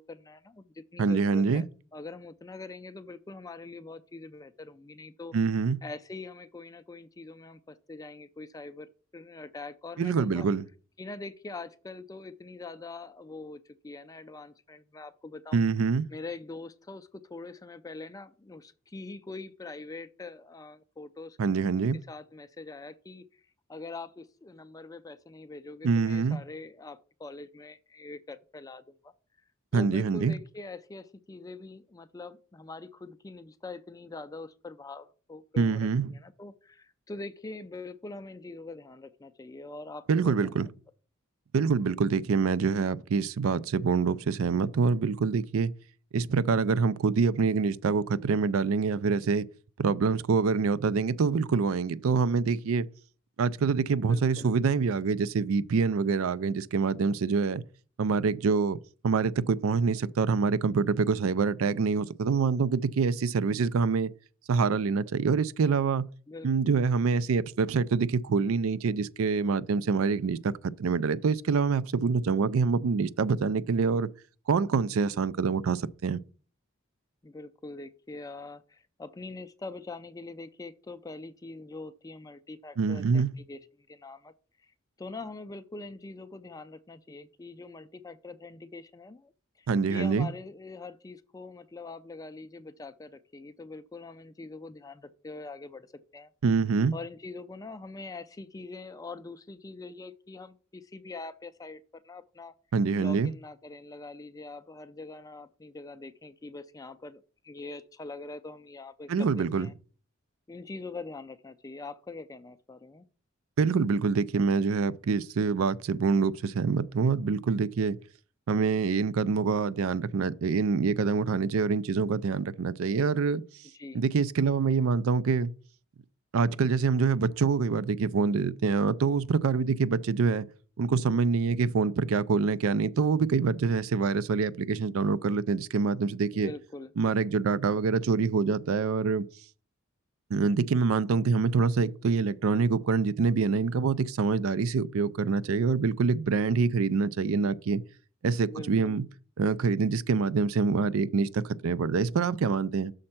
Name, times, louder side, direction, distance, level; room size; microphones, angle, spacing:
voice 1, 0.0-1.7 1.9-5.4 5.8-8.9 9.1-10.5 11.0-15.7 16.1-21.4 21.7-23.4 23.7-29.1 29.7-40.5 54.0-54.5 66.3-66.8 77.2-84.3 85.0-95.9 96.1-96.3 96.9-102.5 103.0-109.7 110.5-113.1 123.7-124.0 136.3-136.9 148.5-149.0, left 3 dB, 15° left, 0.4 m, -43 dB
voice 2, 1.0-1.6 5.3-5.8 10.0-10.6 15.5-16.1 21.4-22.0 25.8-26.4 29.7-30.3 35.6-36.1 40.1-40.7 41.5-45.7 46.1-49.5 49.8-52.9 53.4-57.6 58.0-58.8 59.0-64.1 64.5-66.1 66.4-74.1 74.5-76.2 82.8-83.3 89.7-90.3 96.4-96.9 102.7-103.3 109.1-109.7 113.6-118.0 118.5-123.4 123.9-125.5 126.3-130.5 130.8-136.5 137.0-139.2 140.3-147.8 148.2-149.1 149.4-152.9, right 5 dB, 80° right, 0.4 m, -26 dB
6.5 x 4.3 x 5.8 m
head